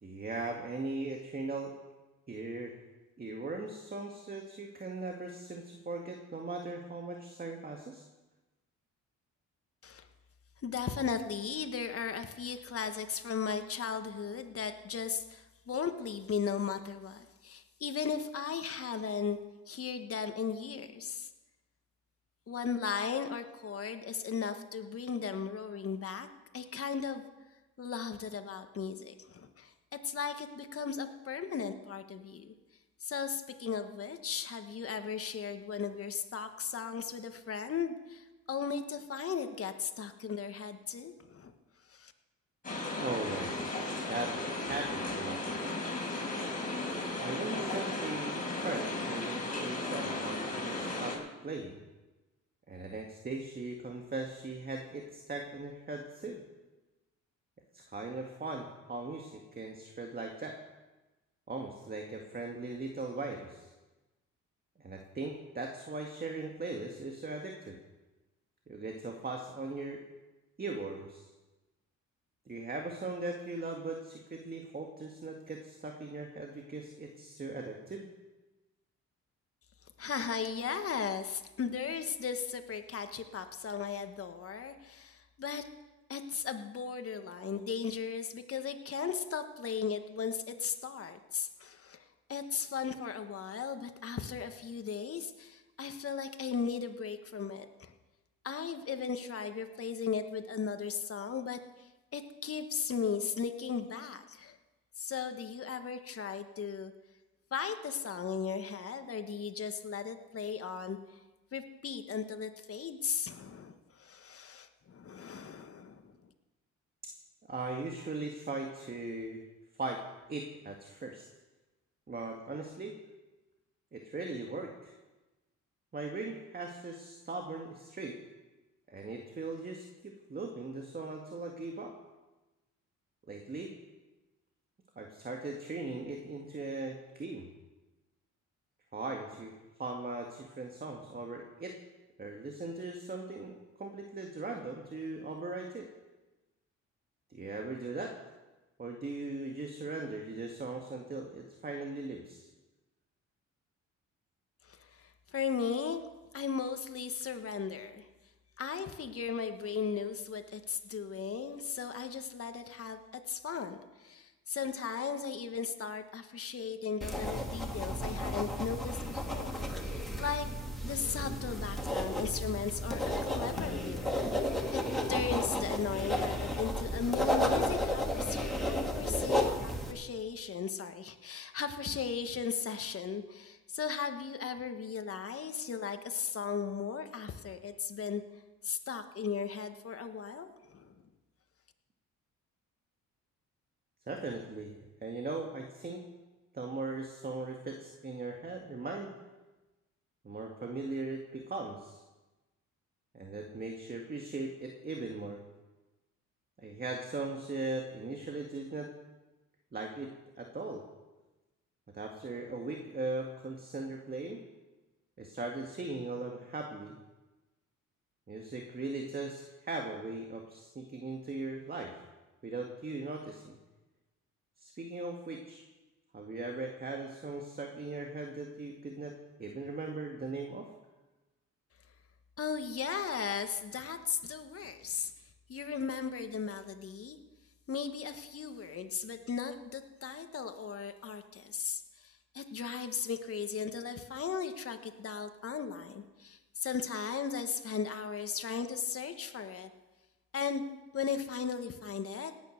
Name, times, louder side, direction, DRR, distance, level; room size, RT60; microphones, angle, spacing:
voice 1, 0.0-1.7 2.3-2.8 3.2-8.0 43.0-45.4 47.2-51.2 51.4-51.8 52.7-56.4 57.7-60.6 61.5-63.7 64.8-67.8 68.7-70.0 70.6-71.3 72.5-78.1 117.5-119.4 119.8-120.0 120.3-121.3 122.1-123.0 123.9-124.9 125.9-128.2 128.9-131.9 133.3-133.7 135.0-137.5 138.9-139.5 139.8-141.8 142.2-143.5 143.8-145.9 147.3-148.1 148.8-152.5 194.1-196.0 196.5-199.1 200.2-202.0 203.1-205.4 206.6-208.9 209.7-210.8 211.9-214.4 215.2-217.0 218.3-222.0 222.4-223.6 224.6-225.7 226.1-230.7, right 3 dB, 30° right, 2 dB, 2.0 m, -39 dB
voice 2, 10.6-19.4 19.7-21.3 22.5-26.3 26.5-27.2 27.8-32.5 33.0-41.5 41.9-42.1 80.0-85.7 86.1-92.0 92.3-97.9 98.4-104.6 105.0-106.9 107.5-111.2 111.5-116.2 154.6-156.0 156.3-158.1 158.6-163.0 163.3-170.5 170.8-174.1 174.7-174.8 175.1-188.2 188.6-190.9 232.4-235.1 235.5-237.2 237.7-249.7 250.3-250.6 250.9-252.3, left 6 dB, 50° left, 8 dB, 1.5 m, -36 dB
Binaural Light Rain Sound Noise Night Skopje, 42.6-51.2, left 2 dB, 25° left, 5.3 m, -35 dB
sound 1, 167.0-179.9, equal, ahead, 2.5 m, -33 dB
17.5 x 9.5 x 6.5 m, 1.1 s
cardioid pair, 90°, 30 cm